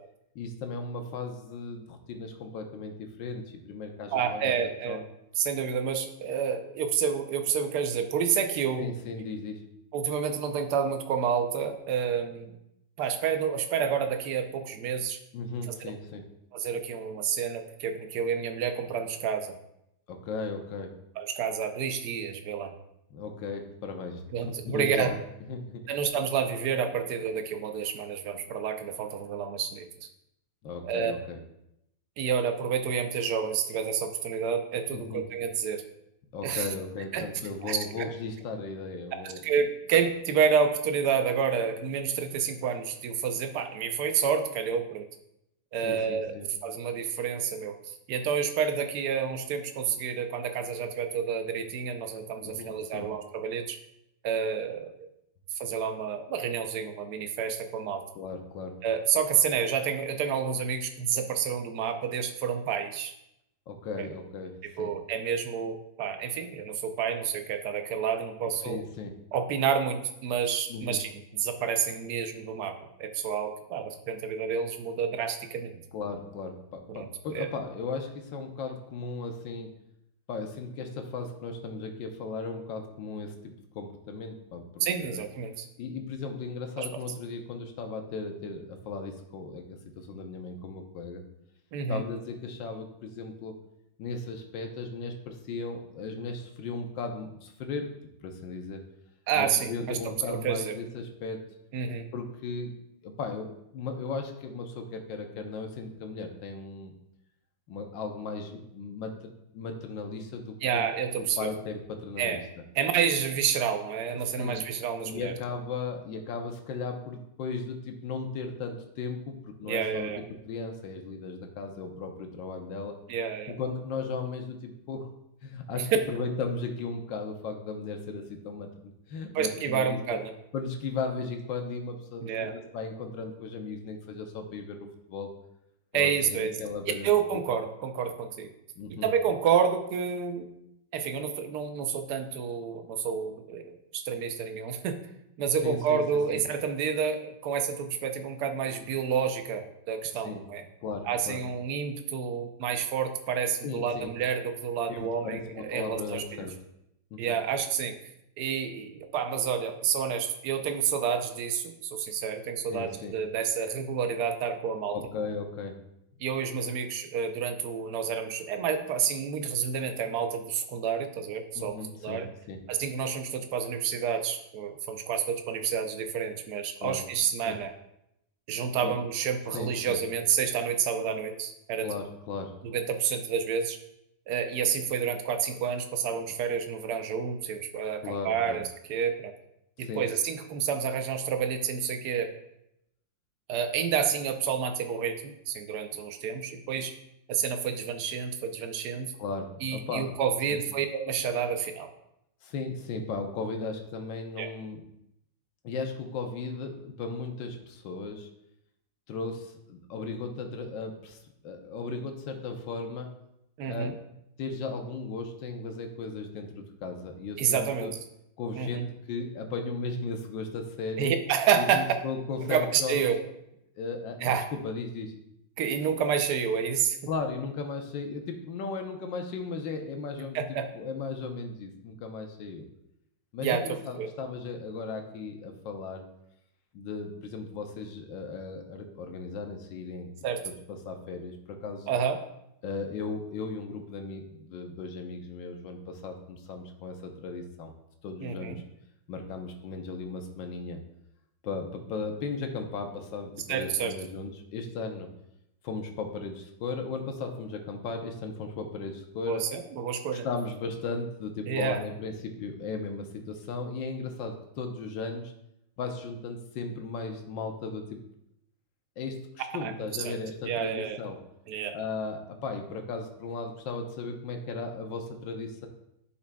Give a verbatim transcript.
E isso também é uma fase de de rotinas completamente diferentes e primeiro que haja Ah, novos é, é, episódios. sem dúvida, mas, eh, eu percebo eu percebo o que queres dizer. Por isso é que Sim, eu, sim, diz, diz. ultimamente, não tenho estado muito com a malta, hum, pá, espero espero agora daqui a poucos meses Uhum, fazer sim, sim. fazer aqui uma cena, porque porque eu e a minha mulher compramos casa. Ok, ok. Compramos casa há dois dias, vê lá. Ok, parabéns. Pronto, Desde obrigado. já. Ainda não estamos lá a viver, à partida daqui a uma ou duas semanas vamos para lá, que ainda falta revelar umas cenitas. Ok, ok. E olha, aproveita o I M T jovem, se tiveres essa oportunidade, é tudo o que eu Uhum. tenho a dizer. Ok, ok, tranquilo. Vou, vou registrar a ideia. Acho Vou... que quem tiver a oportunidade agora, de menos de trinta e cinco anos, de o fazer, pá, a mim foi sorte, calhou, pronto. Sim, sim, Eh, sim. faz uma diferença, meu. E então eu espero daqui a uns tempos conseguir, quando a casa já estiver toda direitinha, nós ainda estamos a Uhum, finalizar sim, lá uns trabalhetos, eh, fazer lá uma, uma reuniãozinha, uma mini festa com a malta. claro, claro. Eh, só que a cena é, eu já tenho, eu tenho alguns amigos que desapareceram do mapa desde que foram pais. Ok, Ok? ok, sim. Tipo, é mesmo, pá, enfim, eu não sou pai, não sei o que é estar daquele lado, não Sim, posso sim. opinar muito, mas, mas Uhum. sim, desaparecem mesmo do mapa. É pessoal que, pá, de repente a vida deles muda drasticamente. Claro, claro. Pá, pá, Pronto, pois, é, opá, eu acho que isso é um bocado comum assim. Pá, eu sinto que esta fase que nós estamos aqui a falar é um bocado comum esse tipo de comportamento, pá, sim, porque exatamente. e, e, por exemplo, é Faz engraçado que no parte. outro dia, quando eu estava a ter, a ter a falar disso com a, a situação da minha mãe com o meu colega, estava Uhum. a dizer que achava que, por exemplo, nesse aspecto as mulheres pareciam, as mulheres sofriam um bocado, sofrer, tipo, por assim dizer, Ah, eh, sim, deveriam ter mas estou um a perceber o bocado que queres mais dizer. desse aspecto, Uhum. porque, opá, eu, uma- eu acho que uma pessoa quer queira, quer não, eu sinto que a mulher tem um, uma- algo mais mater- maternalista do que Yeah, eu estou a o pai perceber. tem É, paternalista. é mais visceral, não é? É uma cena mais Sim, visceral nas e mulheres. acaba e acaba se calhar por depois do tipo não ter tanto tempo, porque não é Yeah, só yeah, do tipo a yeah. criança, é as lidas da casa, é o próprio trabalho dela, Yeah, yeah. enquanto que nós homens do tipo, acho que aproveitamos aqui um bocado o facto da mulher ser assim tão matern Para esquivar um bocado, maternalista, né? para nos esquivar de vez em quando e uma pessoa Yeah. ainda se vai encontrando com os amigos, nem que seja só para ir ver o futebol, ou É isso, assim é isso. aquela E velha eu desculpa. concordo, concordo contigo. E Uhum. também concordo que, enfim, eu não, sou- não, não sou tanto, não sou eh, extremista nenhum, mas eu Sim, sim, sim, concordo, em sim. certa medida, com essa tua perspectiva um bocado mais biológica da questão, Sim, não é? Há claro, assim claro. um ímpeto mais forte, parece-me, do Sim, lado da sim. mulher do que do lado do Ímpeto homem parece uma em relação palavra aos filhos. certa. Uhum. Yeah, acho que sim. E, pá, mas olha, sou honesto, eu tenho saudades disso, sou sincero, tenho Sim, saudades sim. de- dessa regularidade de estar com a malta. Ok, ok. E eu e os meus amigos, eh, durante o. Nós éramos. É mais, pá, assim, muito resumidamente, é malta do secundário, estás a ver? Pessoal do Uhum. secundário. Sim, sim. Assim que nós fomos todos para as universidades, eh, fomos quase todos para universidades diferentes, mas aos Claro. fins de Sim. semana Sim. juntávamos sempre Sim, sim. religiosamente, sexta à noite, sábado à noite, era tipo Claro, claro. noventa por cento das vezes. Eh, e assim foi durante quatro cinco anos, passávamos férias no verão juntos, íamos para Claro, acampar, não claro. sei o quê, pronto. E depois, Sim. assim que começámos a arranjar uns trabalhetos e não sei o quê, ah, ainda assim, o pessoal manteve o ritmo, assim, durante uns tempos, e depois a cena foi desvanecendo, foi desvanecendo, Claro. e, e o Opa, Covid sim. foi a machadada final. Sim, sim, pá, o Covid acho que também Yeah. não. E acho que o Covid, para muitas pessoas, trouxe, obrigou-te a, tra- a perce- a- obrigou de certa forma a Uhum. ter já algum gosto em fazer coisas dentro de casa. E eu sinto que Exatamente. que houve Uhum. gente que apanhou mesmo esse gosto a sério e Yeah. começou com Nunca certos mais saiu. jogos. eh, a- a- Yeah. Desculpa, diz, diz. Que- E nunca mais saiu, é isso? Claro, e nunca mais saiu. Eu, tipo, não é nunca mais saiu, mas é, é, mais ou, tipo, é mais ou menos isso, nunca mais saiu. Mas é Yeah, estou a engraçado que perceber. estavas a- agora aqui a falar de, por exemplo, vocês a, a- a organizarem-se e irem tipo, Certo. todos passar férias. Por acaso, Aham. eh, eu, eu e um grupo de, ami- de dois amigos meus, o ano passado começámos com essa tradição de todos os Uhum. anos marcarmos pelo menos ali uma semaninha para pa, pa, pa irmos acampar, passar tipo Certo, duas certo. semanas juntos. Este ano fomos para Paredes de Coura. O ano passado fomos acampar, este ano fomos para Paredes de Boa Coura. cena, uma boa escolha. Gostámos bastante, do tipo, para Yeah. lá em princípio é a mesma situação, e é engraçado que todos os anos vai-se juntando sempre mais malta do tipo, é este costume, Ah, estás a ver? É interessante. esta Yeah, yeah, tradição. yeah. Yeah. Ah, epá, e por acaso, por um lado, gostava de saber como é que era a vossa tradição.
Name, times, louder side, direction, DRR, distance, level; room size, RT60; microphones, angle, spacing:
voice 1, 0.3-4.5 4.9-5.1 8.8-9.7 15.3-16.3 20.1-20.9 23.1-25.2 25.5-25.8 30.6-31.4 34.9-35.2 36.3-39.4 45.8-46.5 52.4-53.1 58.1-58.8 63.7-64.9 68.6-69.2 70.7-71.0 75.9-79.7 80.3-83.4 83.7-85.2 85.8-91.2 91.9-93.6 94.0-98.0 98.2-98.8 99.4-101.5 102.1-102.8 103.0-106.9 107.7-110.9 111.2-112.4 114.4-114.6 115.0-122.9 123.5-125.1 125.4-130.2 130.5-135.3 135.9-137.4 138.8-139.1 145.6-146.0 146.3-146.4 150.2-150.4 150.8-151.4 153.6-154.1 154.9-156.6 157.1-157.3 162.7-163.1 164.9-165.8 171.5-172.6 176.8-177.0 177.4-177.6 178.8-179.0 179.5-180.0 181.8-182.6 188.0-188.6 189.8-190.0 199.2-200.2 200.5-200.6 202.4-204.8 205.6-208.3 209.1-213.1 213.7-214.0 214.4-217.9 218.4-221.1 221.6-223.0 223.8-225.1 227.1-232.6 233.3-236.0 236.7-240.1 240.4-240.5 240.8-241.9 242.6-247.7 248.0-248.6 249.1-250.8 251.4-255.1 255.6-259.5 260.2-265.3 265.8-268.0 269.0-271.2 271.7-275.7, left 4 dB, 75° left, 4 dB, 1.5 m, -36 dB
voice 2, 4.1-5.0 5.4-8.9 9.9-12.6 13.0-15.2 15.8-15.9 16.5-19.5 21.2-22.7 24.3-25.1 25.9-30.1 30.8-31.1 32.2-35.8 36.4-36.7 37.1-37.2 37.6-37.8 39.2-45.1 45.7-46.3 46.6-53.8 54.2-55.1 55.5-58.0 58.8-63.1 64.0-64.1 64.8-68.8 69.3-75.8 76.9-77.1 77.3-77.5 84.8-85.7 86.8-86.9 91.7-92.0 99.3-100.0 100.3-100.7 101.7-102.1 110.6-111.5 112.2-112.4 112.7-115.3 119.7-120.2 123.1-123.5 129.3-130.3 132.2-132.5 135.9-136.5 137.0-138.5 138.9-140.5 140.9-145.0 145.4-150.6 151.0-156.4 157.2-157.9 158.4-165.0 166.2-171.8 172.0-172.3 172.7-177.7 178.5-181.9 182.6-183.8 184.3-189.3 189.8-192.3 193.5-196.9 197.3-199.1 199.6-201.9 204.4-204.5 213.6-213.9 217.4-217.9 218.6-218.9 221.0-221.8 222.4-223.2 224.2-224.5 225.6-227.0 230.3-230.7 233.4-234.1 240.2-240.4 241.9-242.2 248.2-248.6 253.5-253.9 259.3-260.3 261.5-261.8 269.6-269.7 270.0-270.2 270.5-271.0 271.5-271.7, right 7 dB, 65° right, 7 dB, 1.1 m, -29 dB
11.5 x 5.5 x 2.3 m, 0.81 s
omnidirectional pair, 2.1 m